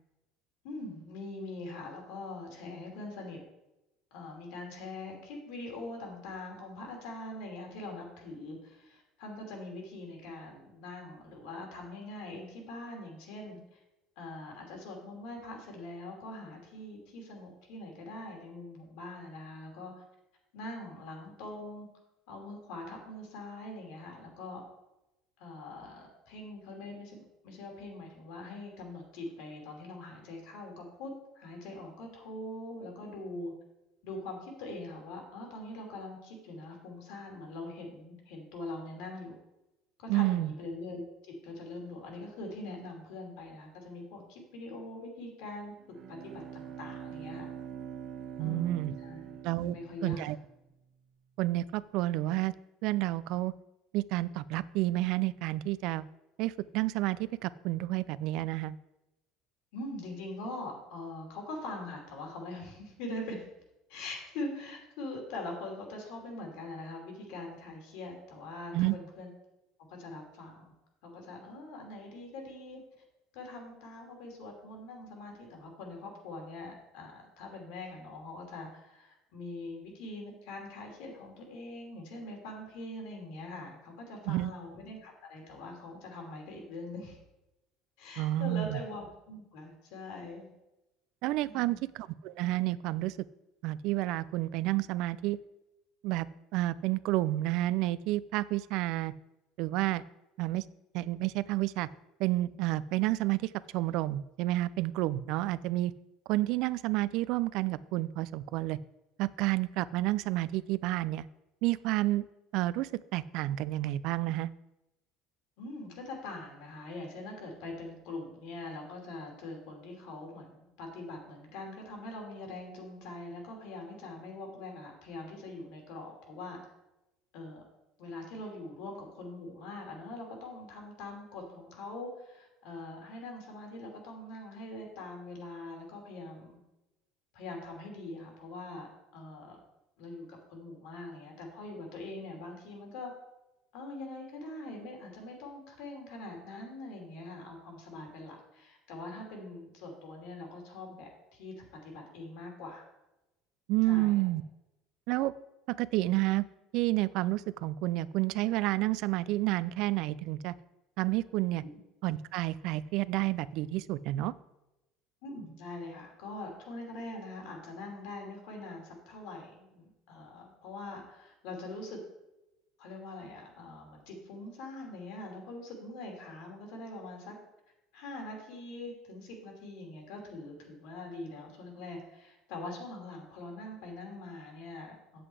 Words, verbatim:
อืม มี มีค่ะ แล้วก็แชร์ให้เพื่อนสนิท เอ่อ มีการแชร์คลิปวิดีโอต่าง ๆ ของพระอาจารย์ ไรเงี้ย ที่เรานับถือ ท่านก็จะมีวิธีในการนั่ง หรือว่าทำง่าย ๆ เองที่บ้าน อย่างเช่น เอ่อ อาจจะสวดมนต์ไหว้พระเสร็จแล้ว ก็หาที่ ที่สงบที่ไหนก็ได้ในมุมของบ้านอะนะคะ แล้วก็นั่งหลังตรง เอามือขวาทับมือซ้าย ไรเงี้ยค่ะ แล้วก็ เอ่อ เพ่ง เขาไม่ได้ ไม่ใช่ ไม่ใช่ว่าเพ่ง หมายถึงว่าให้กำหนดจิตไปตอนที่เราหายใจเข้าก็พุท หายใจออกก็โธ แล้วก็ดู ดูความคิดตัวเองอะค่ะว่า อ๋อ ตอนนี้เรากำลังคิดอยู่นะ ฟุ้งซ่าน เหมือนเราเห็น เห็นตัวเราเนี่ยนั่งอยู่ ก็อืทำอย่างงี้ม ไปเรื่อย ๆ จิตก็จะเริ่มรวม อันนี้ก็คือที่แนะนำเพื่อนไปนะคะ ก็จะมีพวกคลิปวิดีโอ วิธีการฝึกปฏิบัติต่าง ๆ ไรเงี้ยค่ะ อือืม ม ใช่ แล้วไม่ค่อยยส่วนใหญา่ ก คนในครอบครัว หรือว่าเพื่อนเรา เขามีการตอบรับดีไหมคะ? ในการที่จะได้ฝึกนั่งสมาธิไปกับคุณด้วย แบบเนี้ยนะคะ อืม จริง ๆ ก็ เอ่อ เขาก็ฟังค่ะ แต่ว่าเขาไม่ ไม่ได้เป็น คือ คือแต่ละคนเขาจะชอบไม่เหมือนกันอะนะคะ วิธีการคลายเครียด แต่ว่าถอือฮ้าึ เป็นเพื่อน เขาก็จะรับฟัง เขาก็จะ เออ อันไหนดีก็ดี ก็ทำตาม ก็ไปสวดมนต์ นั่งสมาธิ แต่ว่าคนในครอบครัวเนี่ย อ่า ถ้าเป็นแม่กับน้อง เขาก็จะมีวิธีในการคลายเครียดของตัวเอง อย่างเช่น ไปฟังเพลง อะไรอย่างเงี้ยค่ะ เขาก็จะฟอือังฮึ เราไม่ได้ขัดอะไร แต่ว่าเขาจะทำไหมก็อีกเรื่อง หนึ่ง อ๋อ ก็แล้วแต่ความชอบค่ะ ใช่ แล้วในความคอืม ิดของคุณนะคะ ในความรู้สึก อ่า ที่เวลาคุณไปนั่งสมาธิแบบ อ่า เป็นกลุ่มนะคะ ในที่ภาควิชา หรือว่า อ่า ไม่ ช ใน ไม่ใช่ภาควิชา เป็น อ่า ไปนั่งสมาธิกับชมรม ใช่ไหมคะ เป็นกลุ่มเนาะ อาจจะมีคนที่นั่งสมาธิร่วมกันกับคุณพอสมควรเลย กับการกลับมานั่งสมาธิที่บ้านเนี่ย มีความ เอ่อ รู้สึกแตกต่างกันยังไงบ้างนะคะ? อืม ก็จะต่างนะคะ อย่างเช่น ถ้าเกิดไปเป็นกลุ่มเนี่ย เราก็จะเจอคนที่เขาเหมือนปฏิบัติเหมือนกัน ก็ทำให้เรามีแรงจูงใจ แล้วก็พยายามที่จะไม่วอกแวกอะค่ะ พยายามที่จะอยู่ในกรอบ เพราะว่า เอ่อ เวลาที่เราอยู่ร่วมกับคนหมู่มากอะเนาะ เราก็ต้องทำตามกฎของเขา เอ่อ ให้นั่งสมาธิ เราก็ต้องนั่งให้ได้ตามเวลา แล้วก็พยายาม พยายามทำให้ดีอะค่ะ เพราะว่า เอ่อ เราอยู่กับคนหมู่มาก ไรเงี้ย แต่พออยู่กับตัวเองเนี่ย บางทีมันก็ เออ ยังไงก็ได้ ไม่ อาจจะไม่ต้องเคร่งขนาดนั้น อะไรอย่างเงี้ยค่ะ เอาความสบายเป็นหลัก แต่ว่าถ้าเป็นส่วนตัวเนี่ย เราก็ชอบแบบที่ ท ปฏิบัติเองมากกว่า อืใช่ม ค่ะ แล้วปกตินะคะ ที่ในความรู้สึกของคุณเนี่ย คุณใช้เวลานั่งสมาธินานแค่ไหน? ถึงจะทำให้คุณเนี่ยผ่อนคลาย คลายเครียดได้แบบดีที่สุดอะเนาะ อืม ได้เลยค่ะ ก็ช่วงแรก ๆ นะคะ อาจจะนั่งได้ไม่ค่อยนานสักเท่าไร เอ่อ เพราะว่าเราจะรู้สึก เขาเรียกว่าอะไรอะ เอ่อ เหมือนจิตฟุ้งซ่าน ไรเงี้ย แล้วก็รู้สึกเมื่อยขา มันก็จะได้ประมาณสัก ห้า นาทีถึง สิบ นาที อย่างเงี้ย ก็ถือ ถือว่าดีแล้วช่วงแรก ๆ แต่ว่าช่วงหลัง ๆ พอเรานั่งไปนั่งมาเนี่ย เอ่อ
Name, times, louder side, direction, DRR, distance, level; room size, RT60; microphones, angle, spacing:
voice 1, 0.6-3.4 4.1-13.8 14.2-20.0 20.5-21.9 22.3-24.6 25.4-33.5 34.0-39.4 40.0-41.0 41.4-45.7 46.1-47.5 48.4-49.2 49.6-50.3 59.7-63.4 63.9-69.3 69.8-70.7 71.0-72.8 73.3-87.2 88.0-90.5 91.4-91.8 115.6-126.6 127.3-127.6 128.0-136.6 137.3-138.9 139.1-139.6 140.0-143.1 143.7-151.5 151.8-152.8 153.8-154.2 161.6-161.8 165.2-172.0 172.8-177.4 177.9-185.2, left 2 dB, 80° left, 1 dB, 2.9 m, -43 dB
voice 2, 40.1-40.5 48.4-48.9 49.4-49.8 50.0-50.4 51.4-52.5 52.8-53.5 53.9-56.1 56.4-58.8 68.7-69.0 84.3-84.5 88.2-88.8 91.2-93.2 93.6-95.4 96.0-96.3 96.5-99.1 99.6-100.0 100.4-100.6 100.9-101.9 102.2-105.9 106.3-108.8 109.2-111.3 111.6-112.2 112.5-114.5 153.7-154.4 155.1-155.3 155.7-156.5 156.7-160.5 161.0-161.6 162.0-164.3, right 17 dB, 70° right, 18 dB, 0.3 m, -30 dB
Bowed string instrument, 45.8-50.5, right 8 dB, 40° right, 0.9 m, -44 dB
7.9 x 7.8 x 4.7 m, 0.96 s
cardioid pair, 130°, 0 cm